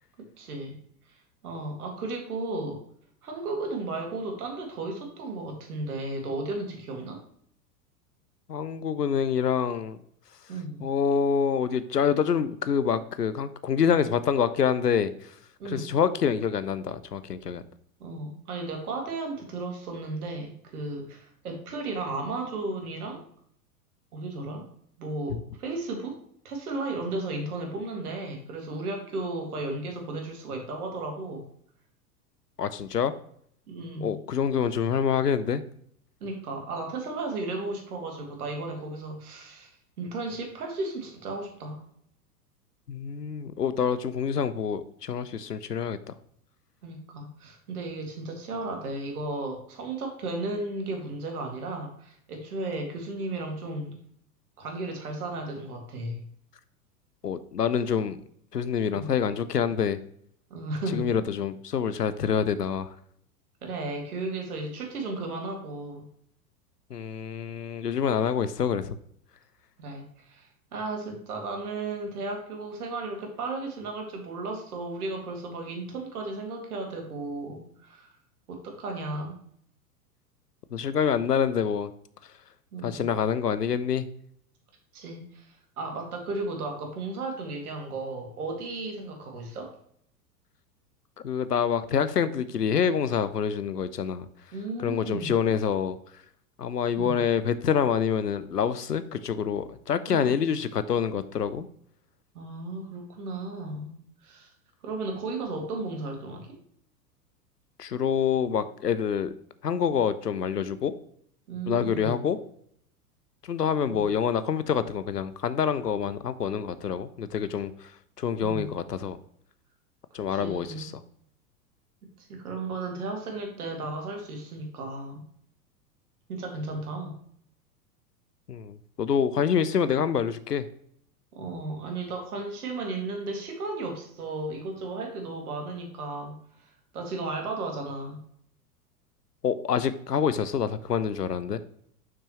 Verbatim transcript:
그치. 어, 아, 그리고 한국은행 말고도 딴 데 더 있었던 것 같은데, 너 어디였는지 기억나? 한국은행이랑 응, 어 어디였지? 아, 나좀 그 막 그 공지사항에서 봤던 것 같긴 한데 그래서 응, 정확히는 기억이 안 난다. 정확히는 기억이 안 나. 어. 아니, 내가 과대한테 들었었는데, 그, 애플이랑 아마존이랑, 어디더라? 뭐, 페이스북? 테슬라? 이런 데서 인턴을 뽑는데, 그래서 우리 학교가 연계해서 보내줄 수가 있다고 하더라고. 아 진짜? 음, 어 그 정도면 좀 할만하겠는데? 그니까. 아, 나 테슬라에서 일해보고 싶어가지고, 나 이번에 거기서 인턴십 할 수 있으면 진짜 하고 싶다. 음, 어 나 좀 공지사항 뭐 지원할 수 있으면 지원해야겠다. 그러니까. 근데 이게 진짜 치열하대. 이거 성적 되는 게 문제가 아니라 애초에 교수님이랑 좀 관계를 잘 쌓아야 되는 것 같아. 어 나는 좀 교수님이랑 응. 사이가 안 좋긴 한데 응. 지금이라도 좀 수업을 잘 들어야 되나. 그래, 교육에서 이제 출퇴 좀 그만하고. 음, 요즘은 안 하고 있어, 그래서. 그래. 아, 진짜 나는 대학교 생활이 이렇게 빠르게 지나갈 줄 몰랐어. 우리가 벌써 막 인턴까지 생각해야 되고. 어떡하냐. 또 실감이 안 나는데 뭐, 다 음, 지나가는 거 아니겠니? 그치. 아, 맞다. 그리고 너 아까 봉사활동 얘기한 거 어디 생각하고 있어? 그, 나 막 대학생들끼리 해외봉사 보내주는 거 있잖아. 그런 거 좀 음, 지원해서 아마 음. 이번에 베트남 아니면은 라오스? 그쪽으로 짧게 한 일, 이 주씩 갔다 오는 것 같더라고. 아, 그렇구나. 그러면 거기 가서 어떤 봉사활동 하기? 주로 막 애들 한국어 좀 알려주고, 음, 문화교류하고, 좀 더 하면 뭐 영어나 컴퓨터 같은 거 그냥 간단한 거만 하고 오는 것 같더라고. 근데 되게 좀 좋은 경험인 것 음, 같아서 좀 알아보고 그치. 있었어. 그치. 그런 거는 대학생일 때 나가서 할 수 있으니까. 진짜 괜찮다. 음, 너도 관심 있으면 내가 한번 알려줄게. 어, 아니, 나 관심은 있는데 시간이 없어. 이것저것 할 게 너무 많으니까. 나 지금 알바도 하잖아. 어, 아직 하고 있었어? 나 다 그만둔 줄 알았는데.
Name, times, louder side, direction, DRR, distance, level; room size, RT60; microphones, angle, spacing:
voice 1, 0.2-0.8 1.4-2.8 3.2-7.2 10.5-10.8 15.6-15.9 18.0-23.2 24.1-24.6 25.0-26.2 26.4-31.5 33.7-34.2 36.2-39.7 40.0-41.8 46.8-54.0 54.6-56.2 58.9-59.1 60.5-61.1 63.6-66.0 69.8-70.5 70.7-78.1 78.5-79.4 82.7-83.1 84.9-85.5 85.8-89.7 94.5-95.4 97.0-97.2 100.1-100.3 102.3-104.5 104.8-106.6 111.5-112.2 113.9-114.1 118.4-118.7 120.3-120.9 122.3-125.2 126.3-127.1 131.3-136.4 136.9-138.2, right 2 dB, 70° right, 2 dB, 2.2 m, -34 dB
voice 2, 8.5-10.0 10.8-15.1 15.6-17.6 25.3-25.4 32.6-33.1 34.0-35.6 42.9-46.0 57.2-58.2 58.5-60.0 60.9-62.9 66.9-69.0 80.7-81.9 82.8-84.1 91.2-94.3 94.8-96.0 96.6-101.7 107.8-109.3 109.6-110.9 111.7-112.4 113.4-117.9 118.2-119.2 120.1-120.9 128.5-130.7 139.4-141.6, left 7 dB, 90° left, 14 dB, 0.6 m, -26 dB
7.0 x 6.1 x 3.1 m, 0.66 s
figure-of-eight pair, 95°, 47 cm